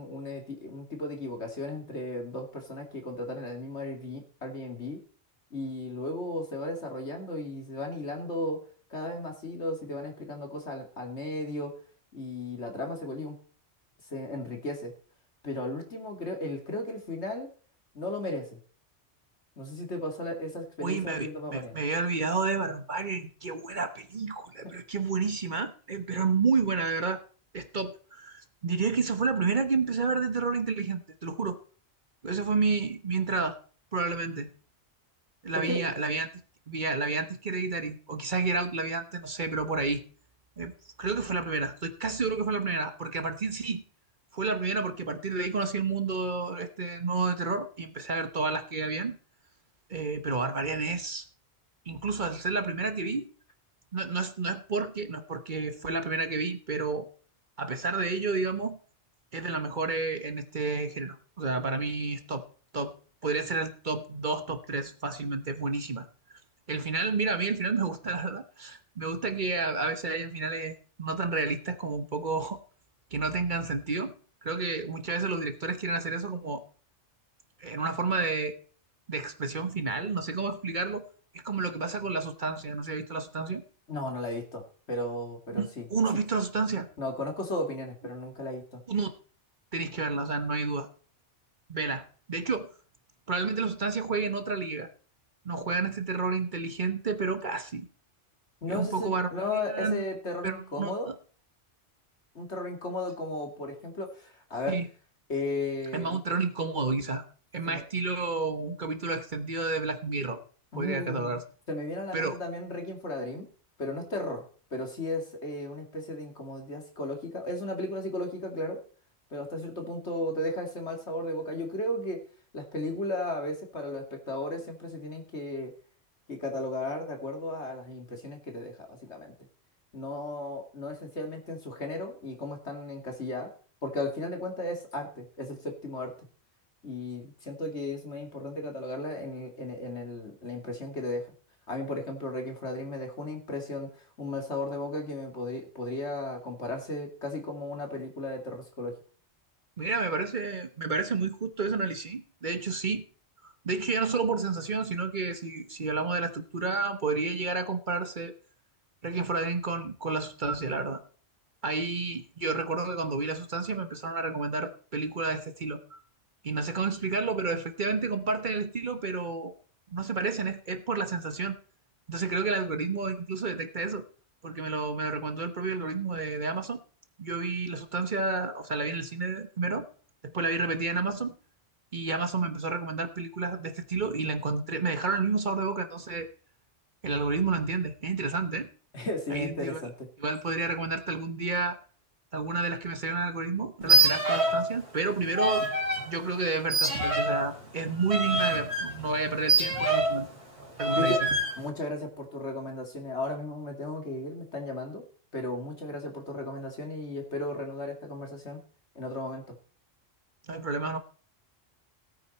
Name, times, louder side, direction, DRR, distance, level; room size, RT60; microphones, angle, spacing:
voice 1, 0.0-5.0 5.5-8.6 8.9-11.7 12.1-13.4 14.1-14.9 15.4-17.5 17.9-18.6 19.6-21.8 24.6-24.7 35.5-35.8 83.9-85.9 87.0-88.8 98.6-101.1 102.3-104.8 105.3-106.2 107.7-107.8 110.7-111.3 111.7-113.5 113.8-114.4 114.7-118.8 119.3-122.2 122.5-125.7 126.3-129.3 129.9-133.5 133.8-136.1 136.8-141.2 141.7-143.9 144.2-148.9 188.9-190.1 200.9-201.2 201.6-205.0 205.3-208.6 209.0-209.5, left 2 dB, 70° left, 4 dB, 2.8 m, -35 dB
voice 2, 20.8-27.2 27.5-31.6 32.2-33.6 33.9-34.5 35.4-36.3 36.7-40.0 40.6-40.7 41.0-43.8 44.3-49.2 49.9-51.2 51.9-53.3 53.9-57.1 57.6-58.8 59.3-62.4 62.7-62.9 63.2-66.1 66.7-72.6 73.1-74.1 74.4-76.6 77.6-78.5 79.1-81.0 81.3-83.6 85.5-86.9 88.9-89.1 89.7-90.9 91.7-92.0 92.3-92.7 93.3-94.9 95.4-97.8 98.7-100.0 100.4-101.1 104.7-104.9 105.9-107.2 107.5-110.4 110.7-111.4 112.1-112.4 149.8-153.0 153.6-158.3 159.0-161.0 161.6-166.0 166.4-169.5 169.9-171.6 172.1-174.0 174.4-176.8 177.2-179.9 180.2-181.3 181.9-186.3 187.0-188.7 189.3-189.8 190.2-191.8 192.3-195.6 196.0-200.3 200.6-201.2 210.5-211.0, right 4 dB, 45° right, 8 dB, 1.2 m, -30 dB
sound 1, 193.8-194.7 195.0-196.0 196.7-200.3 200.8-201.5, right 2 dB, 60° right, 3.6 m, -25 dB
17.0 x 9.0 x 4.3 m, 0.42 s
omnidirectional pair, 1.2 m